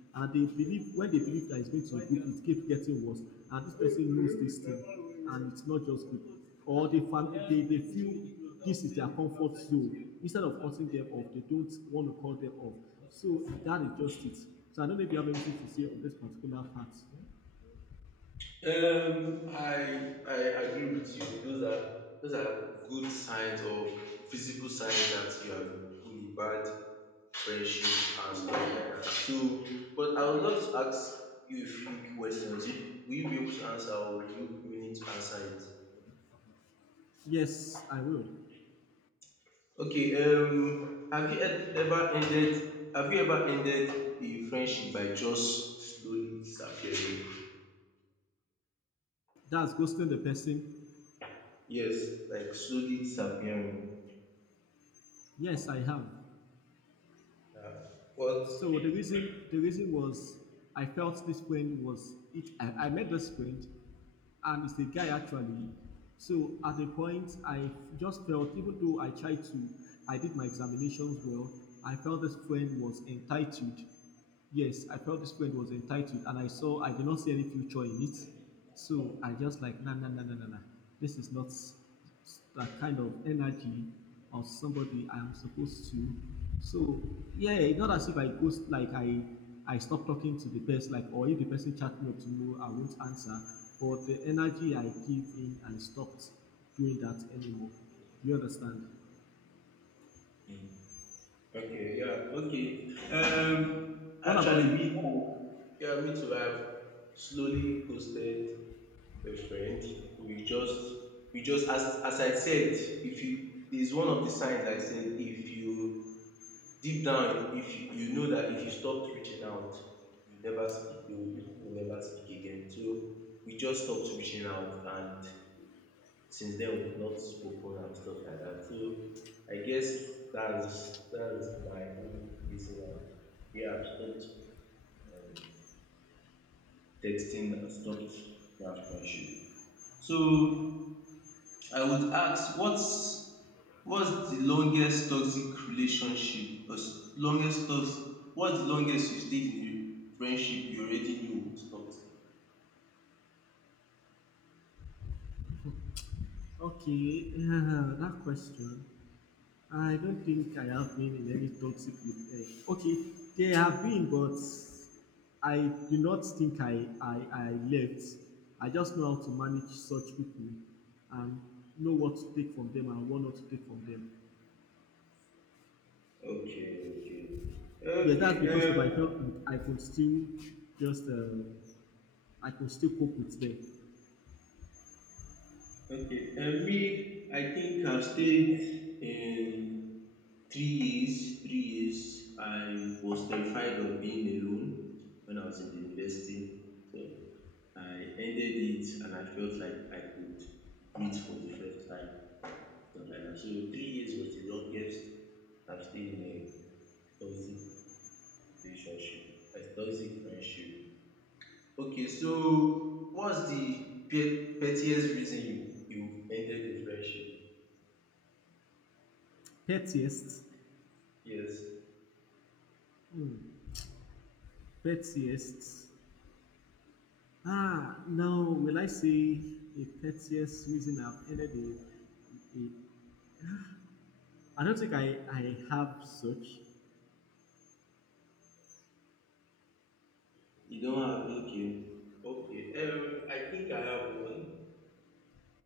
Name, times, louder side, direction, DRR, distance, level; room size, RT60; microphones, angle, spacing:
voice 1, 0.1-3.2 3.5-6.4 6.7-9.9 10.2-12.7 13.2-14.3 14.8-16.9 17.1-17.2 37.3-38.3 49.5-50.6 55.4-56.1 58.6-60.2 60.8-62.0 62.3-63.6 64.4-65.7 66.2-69.7 70.1-71.5 71.8-73.7 74.5-78.2 78.8-80.6 81.0-81.7 82.6-83.9 84.3-86.1 86.6-87.0 87.3-89.3 89.7-93.4 93.8-96.3 96.8-97.7 98.2-98.8 104.2-104.8 107.5-107.6 132.5-132.6 132.9-133.0 135.4-135.5 155.0-155.1 155.5-155.7 156.1-156.3 156.6-158.8 159.7-163.0 163.4-164.6 165.4-168.1 168.6-170.5 171.1-171.4 171.8-173.3 173.7-174.0 178.0-180.5 180.8-181.5 182.4-183.6 185.5-185.6 219.7-220.2 223.1-223.4 223.7-223.9 224.8-225.7 227.4-229.4 229.8-231.8 232.3-232.7 233.4-233.7 234.6-236.6, left 7 dB, 80° left, 12 dB, 0.3 m, -34 dB
voice 2, 15.1-15.5 18.4-21.9 22.2-26.7 27.3-31.2 31.5-35.7 39.8-42.6 42.9-47.5 51.7-53.7 57.5-57.8 58.2-58.4 59.1-59.2 65.0-65.1 79.0-79.1 82.6-82.8 84.7-84.8 97.9-98.0 100.5-100.7 101.5-103.9 104.2-105.2 105.8-106.6 107.2-108.5 109.2-110.9 111.3-116.0 116.8-119.8 120.3-120.8 121.1-123.0 123.5-125.3 126.3-129.0 129.5-133.0 133.5-134.3 135.1-135.4 137.0-138.2 138.6-139.3 140.0-140.6 141.6-143.2 143.8-148.0 148.3-149.8 150.2-152.0 176.2-177.3 177.8-178.9 185.9-187.0 187.3-189.8 190.5-194.7 195.3-196.5 196.9-197.1 197.7-200.3 200.9-202.1 202.4-202.6 202.9-205.0 205.7-206.4 207.2-207.6 208.6-209.2 209.5-210.7 211.8-212.8 213.1-215.6 215.9-217.2 221.2-221.6 240.7-241.8 242.2-244.5, left 1 dB, 15° left, -1 dB, 1.3 m, -34 dB
10.0 x 5.1 x 3.6 m, 1.4 s
head